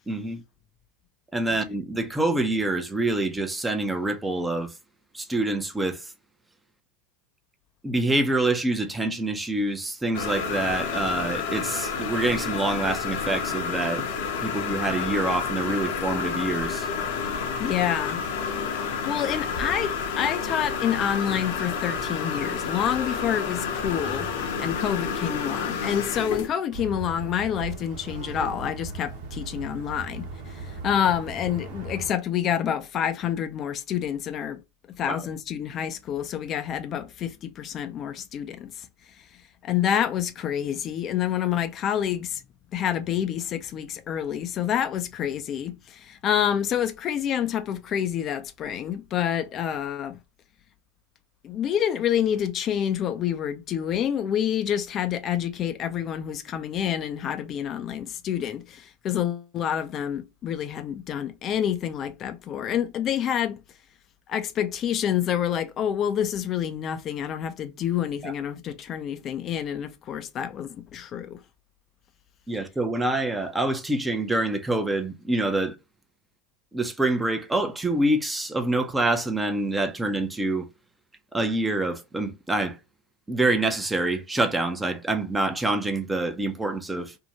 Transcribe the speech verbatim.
Hmm. And then the COVID year is really just sending a ripple of students with behavioral issues, attention issues, things like that. Uh, it's we're getting some long-lasting effects of that. People who had a year off in their really formative years. Yeah. Well, and I I taught in online for thirteen years, long before it was cool and COVID came along. And so when COVID came along, my life didn't change at all. I just kept teaching online. Um, and except we got about five hundred more students in our one thousand student high school. So we got had about fifty percent more students. And that was crazy. And then one of my colleagues had a baby six weeks early. So that was crazy. Um, so it was crazy on top of crazy that spring. But uh, we didn't really need to change what we were doing. We just had to educate everyone who's coming in and how to be an online student, because a lot of them really hadn't done anything like that before. And they had expectations that were like, oh, well, this is really nothing. I don't have to do anything. I don't have to turn anything in. And of course, that wasn't true. Yeah. So when I uh, I was teaching during the COVID, you know, the the spring break, oh, two weeks of no class, and then that turned into a year of um, I very necessary shutdowns. I, I'm not challenging the the importance of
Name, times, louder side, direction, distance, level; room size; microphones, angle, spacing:
voice 1, 0.1-0.4 1.3-4.7 5.1-6.1 7.8-14.1 14.4-16.9 35.1-35.2 68.2-68.3 72.5-75.8 76.7-80.7 81.3-82.8 83.3-87.1, right 2 dB, 10° right, 0.6 m, -26 dB
sound 1, 10.1-26.5, left 5 dB, 70° left, 0.7 m, -30 dB
voice 2, 17.6-18.2 19.1-34.6 34.9-38.9 39.2-39.3 39.6-42.4 42.7-50.2 51.4-63.6 64.3-71.4, left 9 dB, 40° left, 0.4 m, -28 dB
sound 2, 26.7-32.1, right 4 dB, 70° right, 1.0 m, -38 dB
2.6 x 2.1 x 2.8 m
hypercardioid pair, 95°, 0 cm